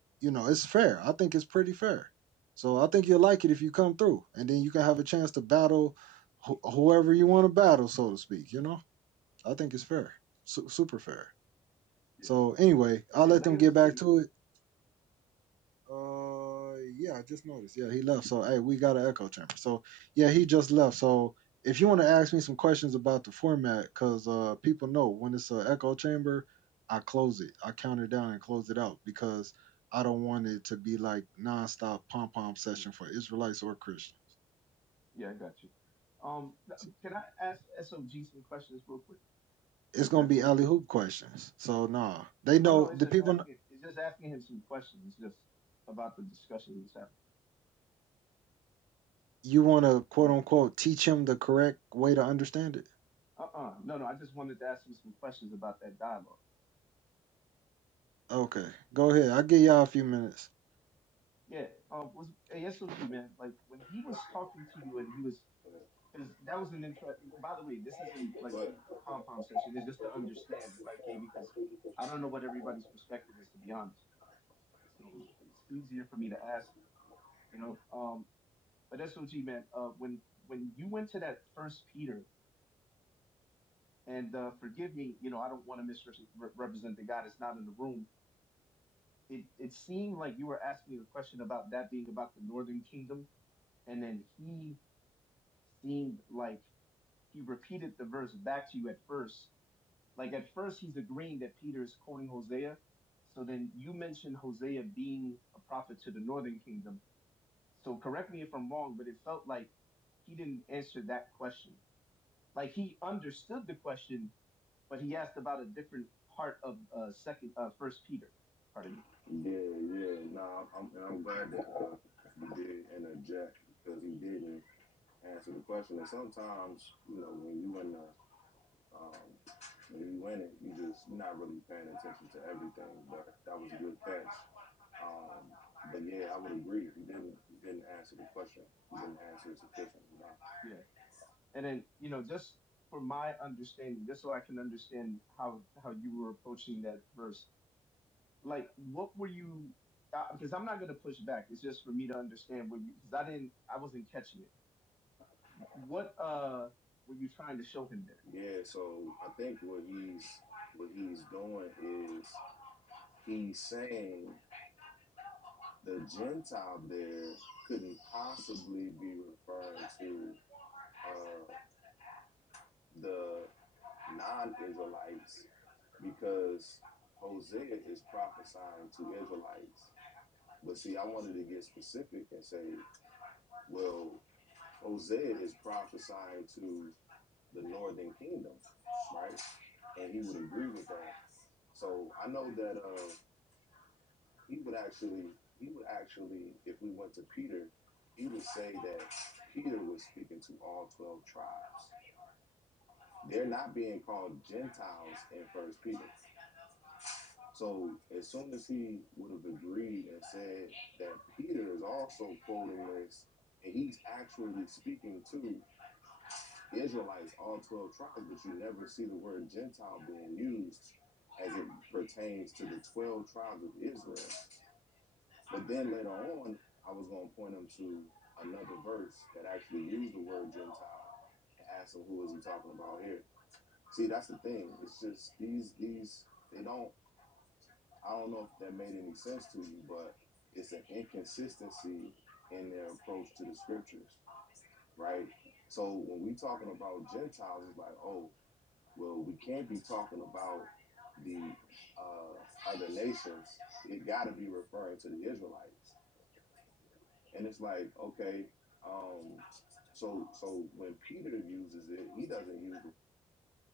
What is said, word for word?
You know, it's fair. I think it's pretty fair. So I think you'll like it if you come through, and then you can have a chance to battle wh- whoever you want to battle, so to speak. You know, I think it's fair, Su- super fair. So anyway, I'll let them get back to it. Uh, yeah, I just noticed. Yeah, he left. So hey, we got an echo chamber. So yeah, he just left. So if you want to ask me some questions about the format, because uh, people know when it's an echo chamber, I close it. I count it down and close it out because I don't want it to be like nonstop pom pom session for Israelites or Christians. Yeah, I got you. Um, can I ask S O G some questions real quick? It's gonna be alley hoop questions. So nah, they know no, no, the people. Asking, it's just asking him some questions, just about the discussion he's having. You want to quote unquote teach him the correct way to understand it? Uh uh-uh. uh no no. I just wanted to ask you some questions about that dialogue. Okay, go ahead. I'll give y'all a few minutes. Yeah. Um. Was hey, S O G, man? Like when he was talking to you and he was. Because that was an interesting. By the way, this isn't like a pom pom session. It's just to understand, right? Okay, because I don't know what everybody's perspective is, to be honest. So it's easier for me to ask, you know. Um, but S O G, man, uh, when when you went to that First Peter, and uh, forgive me, you know, I don't want to misrepresent the guy that's not in the room. It it seemed like you were asking a question about that being about the Northern Kingdom, and then he seemed like he repeated the verse back to you at first. Like at first he's agreeing that Peter is quoting Hosea. So then you mentioned Hosea being a prophet to the Northern Kingdom. So correct me if I'm wrong, but it felt like he didn't answer that question. Like he understood the question, but he asked about a different part of uh, second, uh, First Peter. Pardon me. Yeah, yeah. No, I'm, I'm, I'm glad that uh, you did interject because he didn't answer the question. And sometimes, you know, when you in the um, when you in it, you just you're not really paying attention to everything. But that was a good catch. Um, but yeah, I would agree. He didn't he didn't answer the question. He didn't answer it sufficiently. No. Yeah. And then, you know, just for my understanding, just so I can understand how how you were approaching that verse, like what were you? Uh, because I'm not going to push back. It's just for me to understand what you. Because I didn't, I wasn't catching it. What uh were you trying to show him there? Yeah, so I think what he's what he's doing is he's saying the Gentile there couldn't possibly be referring to uh, the non-Israelites because Hosea is prophesying to Israelites. But see, I wanted to get specific and say, well, Hosea is prophesying to the Northern Kingdom, right? And he would agree with that. So I know that uh, he would actually, he would actually, if we went to Peter, he would say that Peter was speaking to all twelve tribes. They're not being called Gentiles in First Peter. So as soon as he would have agreed and said that Peter is also quoting this, and he's actually speaking to Israelites, all twelve tribes, but you never see the word Gentile being used as it pertains to the twelve tribes of Israel. But then later on, I was going to point him to another verse that actually used the word Gentile and ask him who is he talking about here. See, that's the thing. It's just these, these, they don't, I don't know if that made any sense to you, but it's an inconsistency in their approach to the scriptures, right? So when we talking about Gentiles, it's like, oh, well, we can't be talking about the uh, other nations. It got to be referring to the Israelites. And it's like, okay, um, so so when Peter uses it, he doesn't use the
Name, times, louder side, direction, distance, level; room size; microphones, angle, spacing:
voice 1, 0.2-2.1 2.6-8.8 9.4-10.2 10.5-11.3 12.2-14.3 15.9-21.3 21.6-26.4 26.9-29.5 29.9-34.1 39.9-43.4 49.4-52.8 58.3-60.5 62.9-63.0, right 14 dB, 85° right, 0.4 m, -28 dB
voice 2, 13.2-14.0 32.7-32.9 35.1-35.7 36.2-39.2 40.1-40.5 42.6-43.6 43.8-45.3 45.9-47.1 50.2-50.3 53.4-56.4 61.5-65.4 66.1-68.5 69.1-71.4 72.0-72.8 73.1-73.9 75.0-76.7 77.5-78.2 78.9-80.2 80.5-82.2 84.1-88.1 89.3-93.3 93.9-94.8 95.8-96.6 97.3-99.5 100.2-102.8 103.3-107.0 107.8-109.7 110.3-111.8 112.5-114.3 114.9-118.3 118.7-119.0 140.6-140.8 141.5-142.5 142.9-147.4 148.4-149.7 150.1-154.5 155.5-156.7 157.1-158.2, left 1 dB, 10° left, 1.6 m, -44 dB
voice 3, 63.8-65.2 65.6-65.9 66.5-66.6 67.3-67.4 67.9-72.2 72.5-72.8 74.2-74.4 74.7-75.3 76.2-76.5 77.1-77.7 118.8-123.5 123.8-124.9 125.2-128.5 128.9-141.4 155.2-155.9 158.3-184.2 184.5-187.2 187.5-191.5 191.7-193.2 193.7-193.9 194.4-197.7 198.2-202.4 202.9-213.2 213.6-221.0 221.3-224.8 225.3-236.9 237.2-237.4 237.9-240.2 240.5-248.3 248.9-256.0 256.5-256.6 257.2-258.5 258.8-262.9, left 3 dB, 55° left, 2.0 m, -44 dB
3.6 x 3.2 x 2.7 m
supercardioid pair, 45°, 14 cm